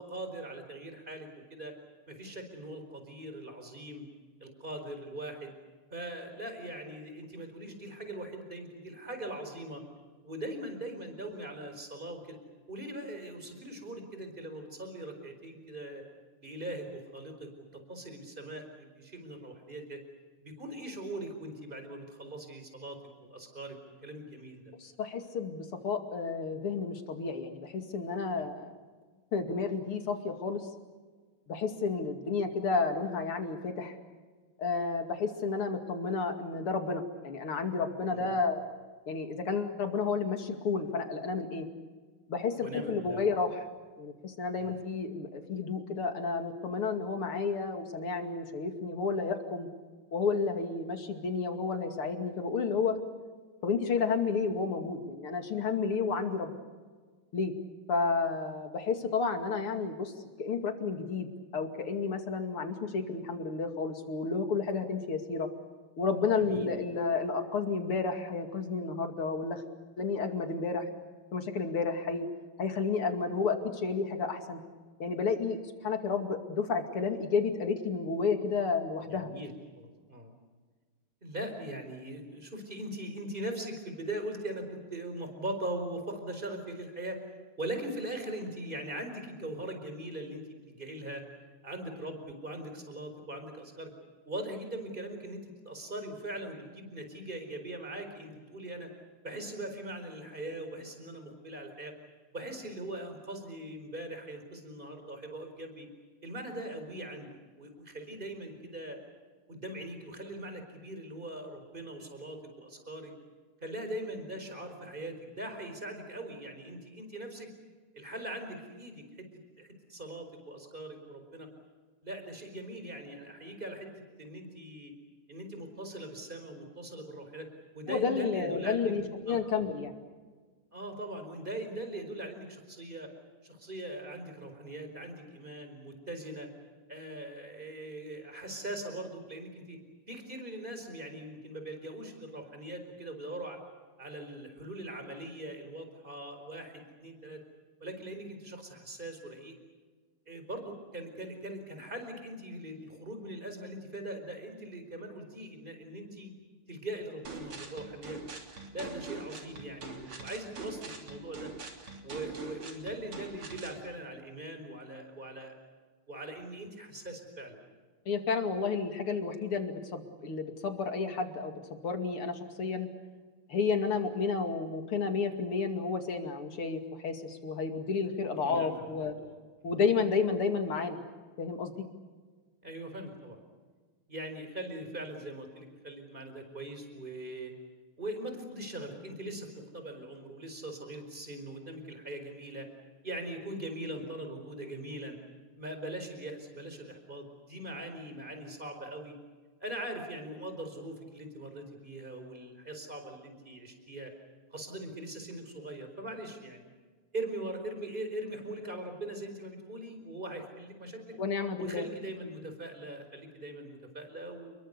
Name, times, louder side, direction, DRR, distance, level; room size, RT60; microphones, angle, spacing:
voice 1, 0.0-1.7 2.1-4.0 4.4-5.5 5.9-9.8 10.2-12.4 12.7-16.0 16.4-17.5 17.9-20.0 20.4-24.6 28.4-28.5 38.1-38.3 42.6-43.2 44.6-44.8 66.4-66.7 79.1-79.5 79.8-80.3 81.2-87.2 87.6-91.2 91.6-93.9 94.3-98.9 99.2-101.9 102.3-105.9 106.2-107.3 107.6-109.0 109.5-113.1 113.6-117.5 117.9-119.3 119.6-121.5 122.0-123.9 124.2-124.9 125.3-127.5 127.7-129.4 130.7-133.1 133.4-136.5 136.9-139.8 140.1-143.6 144.0-147.4 147.8-149.5 150.3-156.3 156.7-158.2 158.7-161.5 162.0-165.6 166.1-167.6 178.3-179.3 179.6-179.7 182.6-183.4 184.1-187.5 188.0-192.7 193.0-195.2 195.6-199.2 199.6-204.1 204.5-206.6 207.1-211.2 211.6-214.5, right 1 dB, 20° right, 6 dB, 4.8 m, -41 dB
voice 2, 24.8-28.7 29.3-30.7 31.5-34.0 34.6-38.7 39.1-41.7 42.3-43.7 44.0-49.7 50.1-53.0 53.6-56.5 57.3-57.5 57.9-60.1 60.4-65.5 66.0-69.6 70.0-70.9 71.3-72.3 72.6-74.6 75.0-79.3 127.9-129.9 168.1-171.5 171.8-172.9 173.5-179.1 179.6-181.0 181.4-181.9 211.2-211.8, left 5 dB, 85° left, 5 dB, 3.3 m, -31 dB
sound 1, 157.2-163.8, right 3 dB, 90° right, 4.3 m, -43 dB
30.0 x 22.5 x 6.8 m, 1.4 s
omnidirectional pair, 2.4 m